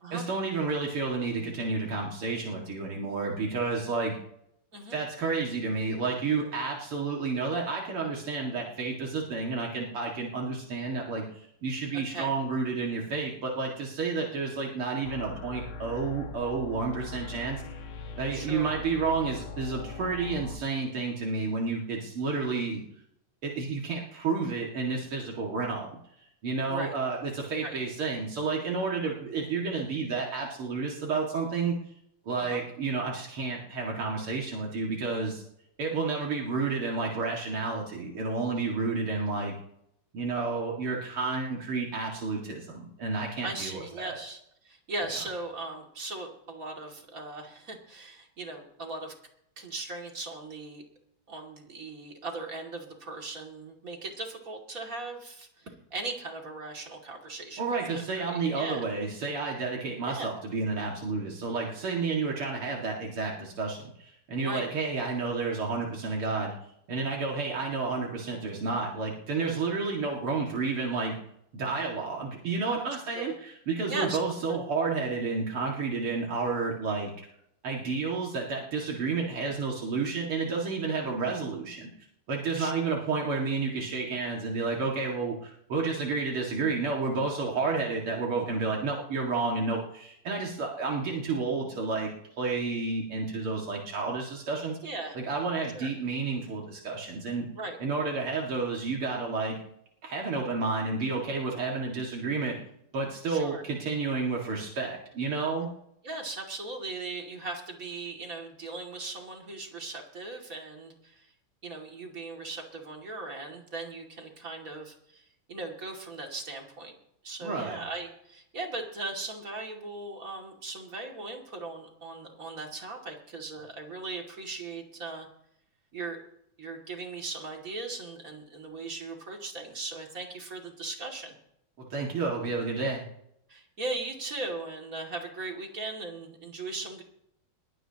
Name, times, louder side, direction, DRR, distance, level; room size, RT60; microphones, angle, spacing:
voice 1, 0.1-4.2 4.9-17.6 18.2-22.8 23.4-25.9 26.4-31.7 32.3-35.4 35.8-39.5 40.1-44.2 57.6-66.5 66.9-71.2 71.5-77.1 77.6-81.9 82.3-92.1 92.4-94.8 95.1-97.5 97.8-99.6 100.0-102.6 102.9-105.7 117.4-117.8 131.8-133.1, right 4 dB, 75° right, -1 dB, 3.0 m, -31 dB
voice 2, 11.9-12.3 18.3-18.7 26.7-27.0 27.6-27.8 32.4-32.6 43.4-49.1 49.6-50.9 51.3-58.8 60.0-60.3 64.4-64.7 73.1-73.3 73.9-74.2 74.5-74.6 82.6-82.7 94.8-95.2 95.7-95.9 97.6-97.8 103.3-103.6 106.0-111.3 111.6-116.9 117.2-125.3 125.9-126.2 126.6-131.3 133.5-137.0, right 2 dB, 40° right, 1 dB, 2.8 m, -38 dB
sound 1, 15.0-20.6, left 4 dB, 75° left, 2.1 m, -41 dB
21.5 x 16.5 x 3.0 m, 0.74 s
omnidirectional pair, 2.4 m